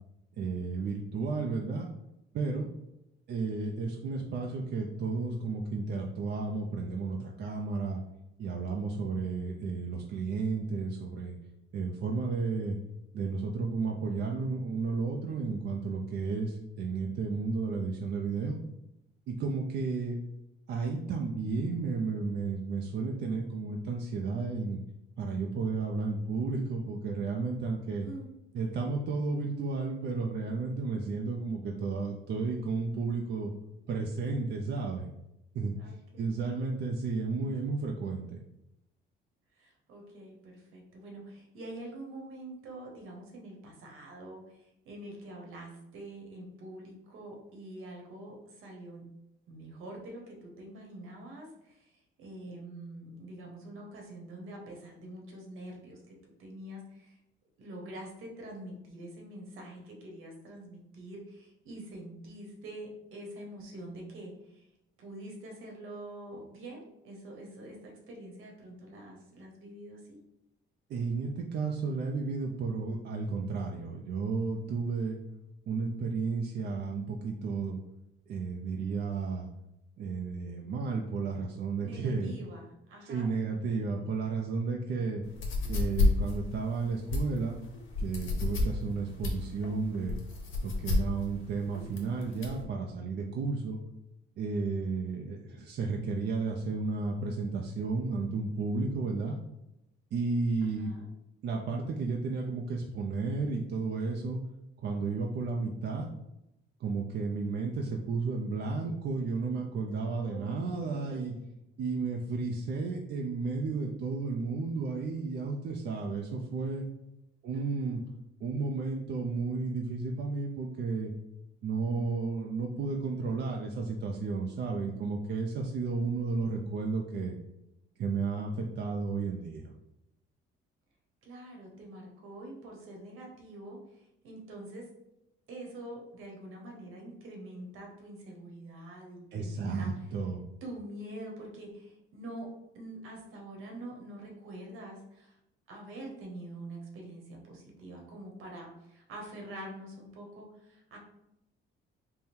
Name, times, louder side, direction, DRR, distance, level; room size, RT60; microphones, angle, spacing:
voice 1, 0.4-1.9 2.3-2.7 3.3-8.0 8.4-11.4 11.7-12.8 13.1-18.6 19.3-20.2 20.7-24.8 25.2-28.1 28.5-33.5 33.9-35.1 35.5-38.4 70.9-75.2 75.7-77.8 78.3-79.5 80.0-82.3 83.0-85.2 85.7-87.6 88.0-90.2 90.6-93.8 94.4-99.3 100.1-100.9 101.4-104.4 104.8-106.1 106.8-111.3 111.8-116.8 117.4-118.0 118.4-121.1 121.6-127.3 128.0-129.7 139.3-140.4, right 4 dB, 55° right, 1 dB, 0.5 m, -33 dB
voice 2, 28.6-29.0 35.8-36.5 39.5-49.0 49.5-57.2 57.6-64.7 65.0-70.2 81.8-83.3 100.6-101.1 110.0-111.3 117.5-118.0 131.2-134.9 135.5-139.9 140.6-142.5 142.7-145.4 145.7-151.0, right 1 dB, 75° right, 1 dB, 1.2 m, -46 dB
sound 1, 85.2-92.6, left 3 dB, 70° left, 1.0 m, -31 dB
3.6 x 2.2 x 4.3 m, 0.85 s
cardioid pair, 100°, 21 cm